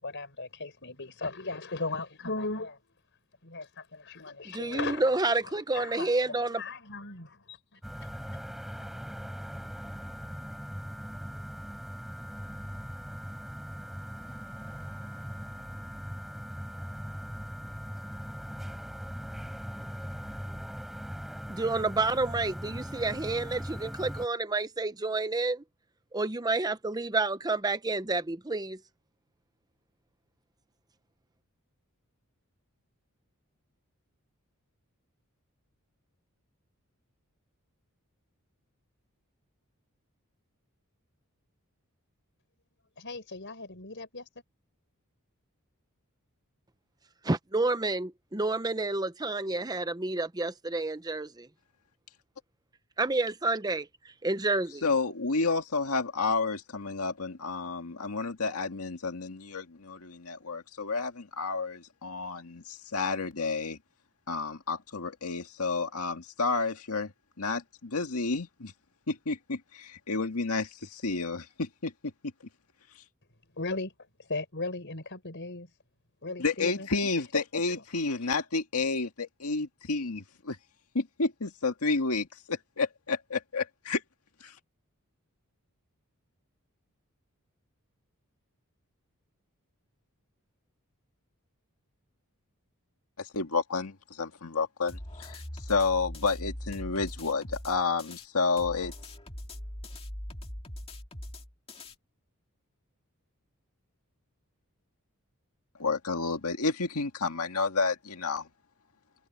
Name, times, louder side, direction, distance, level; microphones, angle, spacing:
voice 1, 0.0-2.8 3.4-5.1 5.7-8.1 8.8-8.9 43.0-44.3 73.6-73.9 74.2-75.7 76.2-76.9 77.3-77.6, left 3 dB, 55° left, 5.1 m, -37 dB
voice 2, 4.4-6.6 21.5-25.6 26.1-28.8 47.2-51.5 53.0-53.9 54.2-54.9, right 2 dB, 20° right, 0.8 m, -29 dB
sound 1, 7.8-24.3, equal, ahead, 5.4 m, -40 dB
voice 3, 54.8-63.8 64.3-67.1 67.4-68.7 69.1-71.9 76.4-80.6 80.9-84.0 84.4-84.6 93.2-98.9 105.8-108.5, left 4 dB, 85° left, 1.9 m, -30 dB
sound 2, 94.9-98.3 98.6-101.9, left 1 dB, 25° left, 2.3 m, -41 dB
head